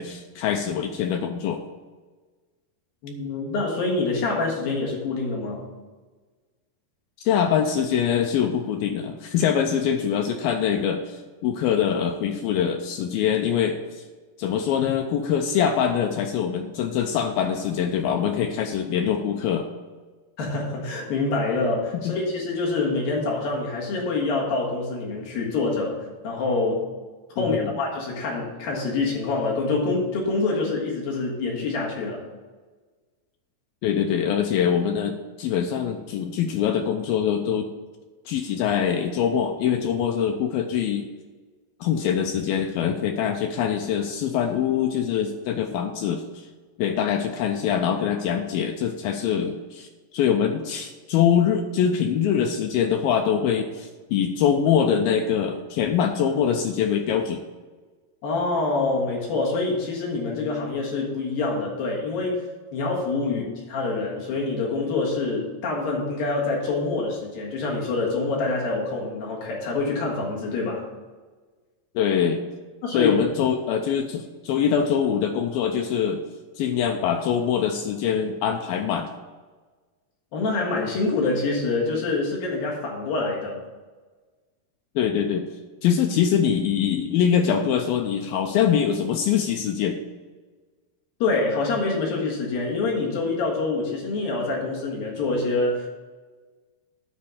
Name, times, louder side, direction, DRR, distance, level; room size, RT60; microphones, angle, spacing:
voice 1, 0.0-1.6 7.2-11.2 11.4-14.0 14.4-19.7 22.0-22.1 27.4-27.7 33.8-37.7 38.3-41.1 41.8-46.4 46.8-49.9 50.1-57.4 63.2-63.4 72.0-72.5 72.9-76.2 76.6-79.1 85.0-85.5 85.8-90.0, left 8 dB, 80° left, 5 dB, 2.0 m, -23 dB
voice 2, 3.0-5.6 20.4-26.9 27.4-32.2 58.2-62.4 62.7-70.9 72.8-73.1 80.3-83.6 91.2-95.9, left 3 dB, 65° left, -2 dB, 3.4 m, -26 dB
9.8 x 4.3 x 7.1 m, 1.4 s
omnidirectional pair, 4.6 m